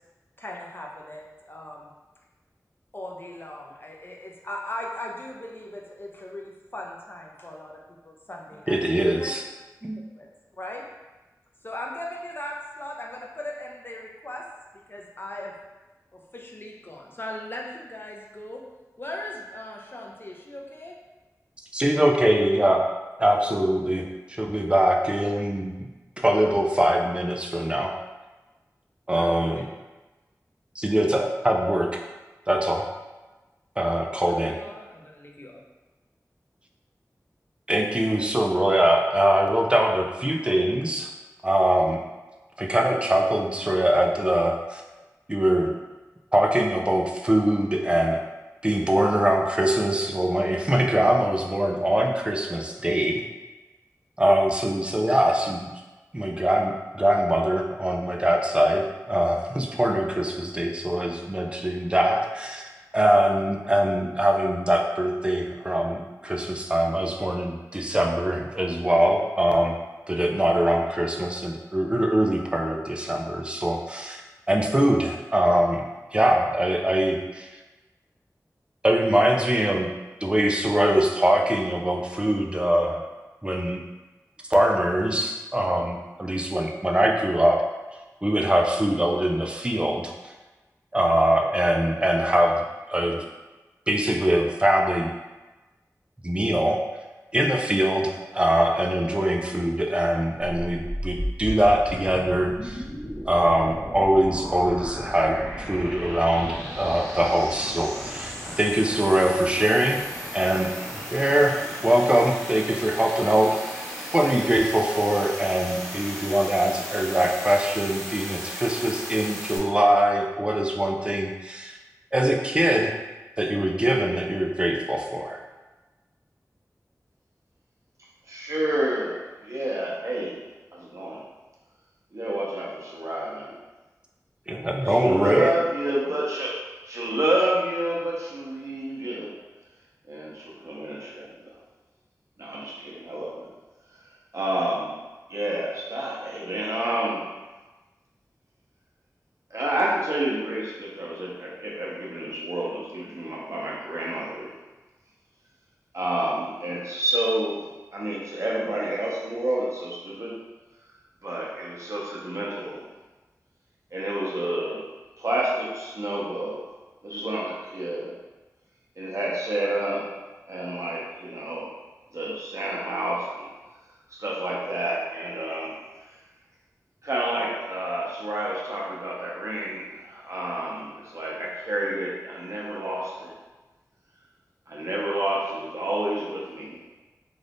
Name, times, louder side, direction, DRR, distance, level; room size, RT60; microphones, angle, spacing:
voice 1, 0.4-1.9 2.9-8.9 9.2-9.3 10.1-10.3 10.6-10.8 11.6-14.4 14.9-15.5 16.1-18.6 19.0-21.0 29.2-29.3 29.5-29.7 34.3-35.6, left 1 dB, 35° left, 0 dB, 0.5 m, -38 dB
voice 2, 8.7-9.4 9.8-10.0 21.7-22.8 23.2-25.9 26.2-27.9 29.1-29.7 30.8-31.9 32.5-32.8 33.8-34.5 37.7-41.1 41.4-42.0 42.6-44.8 45.3-45.7 46.3-48.2 48.6-53.2 54.2-55.7 56.1-69.7 70.1-74.2 74.5-75.8 76.1-77.5 78.8-79.9 80.2-83.0 83.4-83.8 84.5-87.6 88.2-90.1 90.9-92.6 92.9-93.2 93.9-95.1 96.2-96.8 97.3-102.9 103.3-110.0 110.3-113.6 114.1-121.8 122.1-122.9 123.4-125.4 134.5-135.5, right 1 dB, 15° right, 1 dB, 0.4 m, -23 dB
sound 1, 100.4-119.6, equal, 5° left, 1.1 m, -35 dB
voice 3, 128.3-130.4 130.7-131.2 132.1-133.5 134.8-139.3 140.1-141.6 142.4-143.5 144.3-144.9 145.3-147.2 149.5-154.5 155.9-157.7 157.9-160.4 161.2-162.8 163.9-164.8 165.2-166.6 167.0-168.1 169.0-170.1 170.5-171.7 172.1-173.5 174.1-175.7 177.0-183.3 184.7-186.8, right 1 dB, 55° right, -5 dB, 0.8 m, -29 dB
2.6 x 2.4 x 3.4 m, 1.2 s
wide cardioid pair, 50°, 6 cm